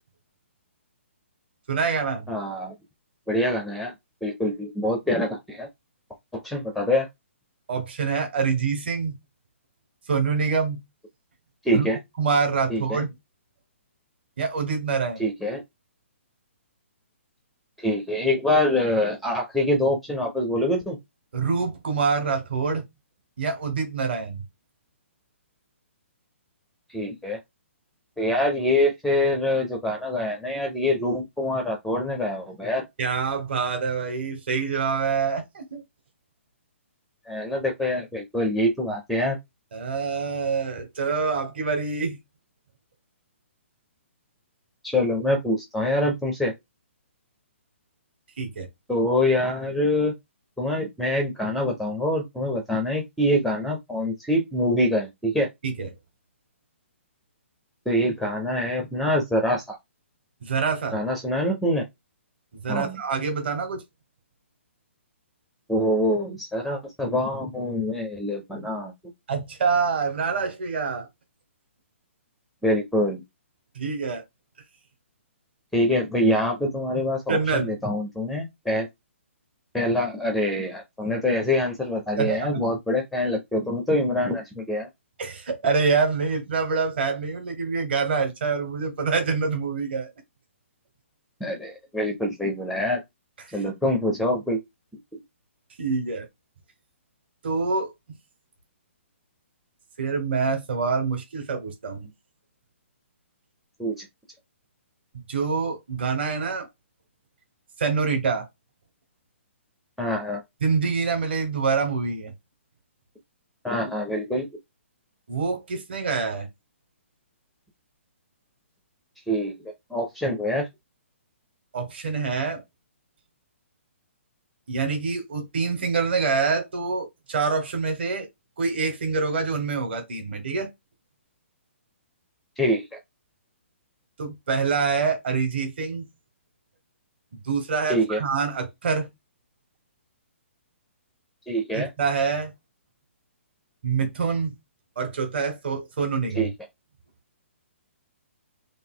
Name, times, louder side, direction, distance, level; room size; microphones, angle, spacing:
voice 1, 1.7-2.3 7.7-9.1 10.1-10.8 11.7-11.9 12.2-13.1 14.4-15.3 21.3-22.8 23.4-24.4 33.0-35.8 39.7-42.2 48.4-48.7 55.6-55.9 60.4-61.0 62.6-63.8 69.3-71.1 73.8-74.2 77.3-77.7 82.2-82.6 85.2-90.1 93.4-93.6 95.8-96.3 97.4-97.9 100.0-102.1 105.1-106.7 107.8-108.5 110.6-112.3 115.3-116.5 121.7-122.6 124.7-128.3 128.6-130.7 134.2-136.1 137.3-139.1 141.7-142.5 143.8-144.5 145.0-146.5, right 5 dB, 50° right, 1.6 m, -26 dB
voice 2, 2.3-2.7 3.3-3.9 4.2-5.7 6.4-7.1 11.6-12.0 12.7-13.0 15.2-15.6 17.8-21.0 26.9-27.4 28.2-32.8 37.3-39.4 44.8-46.5 48.9-50.1 50.6-55.5 57.9-59.8 60.9-61.8 62.7-63.0 65.7-68.9 72.6-73.2 75.7-78.9 79.7-84.9 91.4-93.0 93.5-94.6 95.1-95.2 103.8-104.1 110.0-110.4 113.6-114.5 119.3-120.7 132.6-132.8 137.9-138.2 141.5-141.9 146.4-146.5, left 1 dB, ahead, 0.5 m, -25 dB
3.6 x 2.6 x 3.8 m
hypercardioid pair, 170°, 7 cm